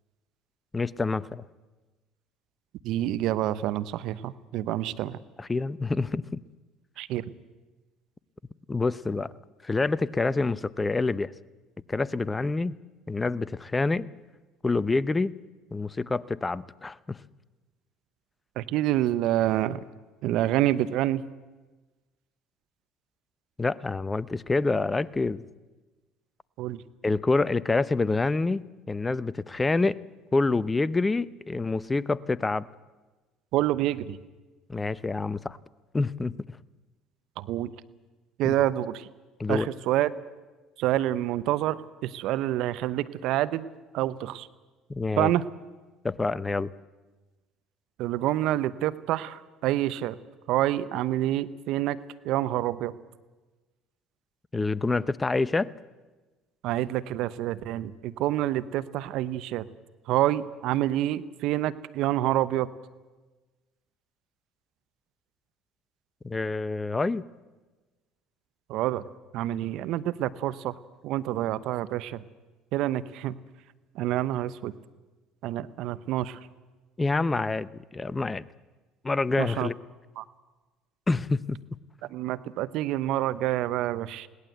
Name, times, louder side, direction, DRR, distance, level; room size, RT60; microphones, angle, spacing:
voice 1, 0.7-1.4 5.4-6.4 8.7-9.3 9.6-11.3 11.9-12.7 13.1-14.1 14.6-15.3 15.7-17.2 23.6-25.4 27.0-30.0 30.3-32.7 34.7-35.6 35.9-36.3 38.4-38.5 39.4-39.7 44.9-45.3 46.0-46.7 54.5-55.7 66.2-67.2 77.0-78.4 79.0-79.7 81.1-81.6, left 3 dB, 20° left, 18 dB, 0.8 m, -27 dB
voice 2, 2.8-5.2 7.0-7.3 18.6-19.8 20.2-21.2 26.6-26.8 33.5-34.2 37.4-37.7 38.4-39.1 39.5-40.1 40.8-43.6 43.9-44.5 45.2-45.4 48.0-50.2 50.5-52.0 52.2-52.9 56.6-59.7 60.1-62.7 68.7-69.0 69.3-70.8 71.0-72.2 72.7-73.4 73.9-74.7 75.4-76.4 79.4-79.7 80.2-80.3 82.1-84.3, right 14 dB, 65° right, 15 dB, 0.9 m, -27 dB
21.5 x 17.5 x 8.0 m, 1.2 s
hypercardioid pair, 70°, 0 cm